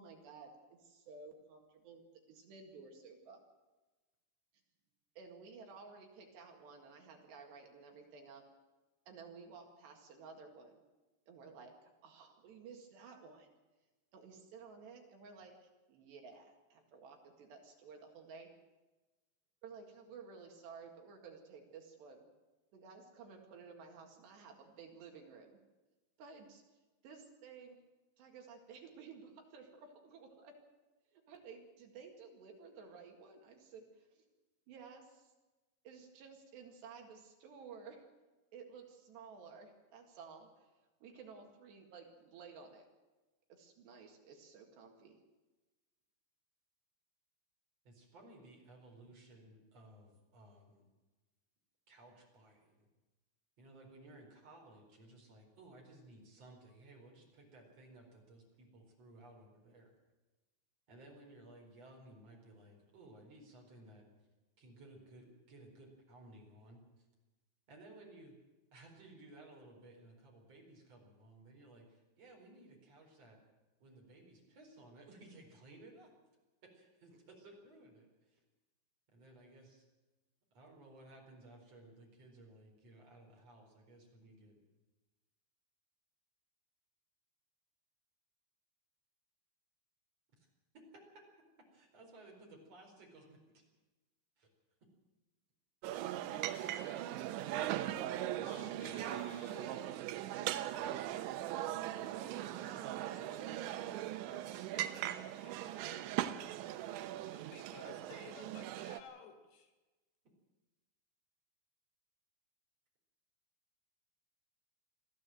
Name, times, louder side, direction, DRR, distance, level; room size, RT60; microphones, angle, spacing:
voice 1, 0.0-3.4 5.2-8.4 9.1-10.8 11.3-13.5 14.1-18.5 19.6-22.3 22.7-25.6 26.2-27.8 28.2-30.6 31.1-34.3 34.7-35.3 35.8-38.0 38.5-42.9 43.5-45.2, right 5 dB, 65° right, 2 dB, 3.9 m, -54 dB
voice 2, 47.8-50.8 51.9-52.9 53.6-59.9 60.9-64.1 64.6-67.1 67.7-68.3 68.7-73.4 73.8-76.1 76.6-78.4 79.1-79.9 80.5-84.6 90.4-90.5 90.7-91.2 91.6-93.6 94.4-94.5 96.3-96.8 98.9-99.0, right 2 dB, 35° right, 1 dB, 5.0 m, -58 dB
ambient pub, 95.8-109.0, right 13 dB, 80° right, 3.0 m, -39 dB
voice 3, 98.4-100.0 101.5-106.1 107.2-109.7, left 6 dB, 65° left, 5 dB, 3.4 m, -57 dB
22.5 x 15.0 x 7.7 m, 1.2 s
omnidirectional pair, 5.6 m